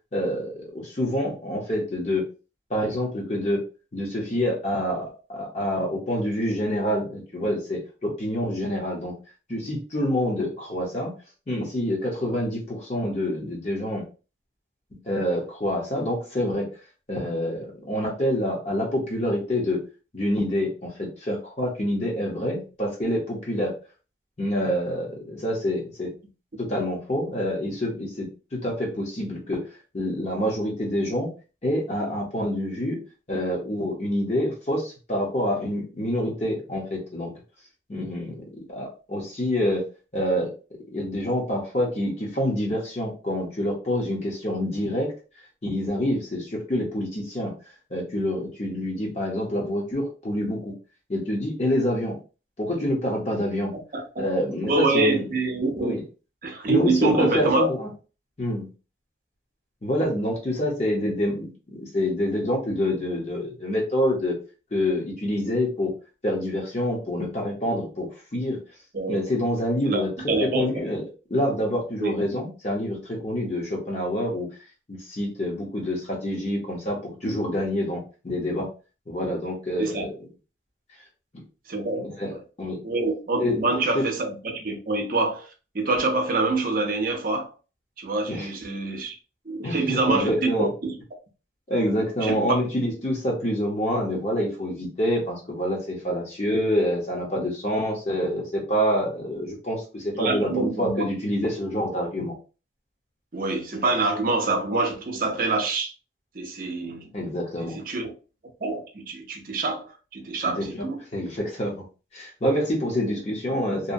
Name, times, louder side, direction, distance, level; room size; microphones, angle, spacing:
voice 1, 0.1-2.2 2.7-3.6 3.9-9.1 9.5-11.1 11.5-14.0 15.0-16.7 17.1-19.8 20.1-23.7 24.4-26.1 26.6-29.6 29.9-31.3 31.6-33.0 33.3-37.3 37.9-39.8 40.1-40.5 40.9-45.1 45.6-47.5 47.9-50.7 51.1-52.2 52.6-53.7 54.2-55.3 55.8-56.0 56.7-57.9 58.4-58.7 59.8-64.4 64.7-65.9 66.2-68.6 69.1-70.1 70.4-71.0 71.3-74.5 74.9-78.7 79.1-80.1 81.9-82.8 83.4-83.6 83.9-84.0 88.3-88.5 89.6-90.7 91.7-102.3 107.1-107.8 110.4-110.8 111.1-111.9 112.1-113.9, equal, 40° left, 0.7 m, -27 dB
voice 2, 53.7-54.2 54.7-55.9 56.4-57.7 68.9-69.2 69.9-70.0 70.3-70.8 72.0-72.1 79.8-80.1 81.7-82.1 82.8-85.5 85.7-87.5 88.0-89.1 89.5-91.0 92.2-92.6 100.2-101.0 103.3-105.9 106.3-107.1 107.6-108.1 108.6-111.0 113.1-113.2, right 2 dB, 50° right, 0.6 m, -26 dB
2.8 x 2.1 x 2.5 m
head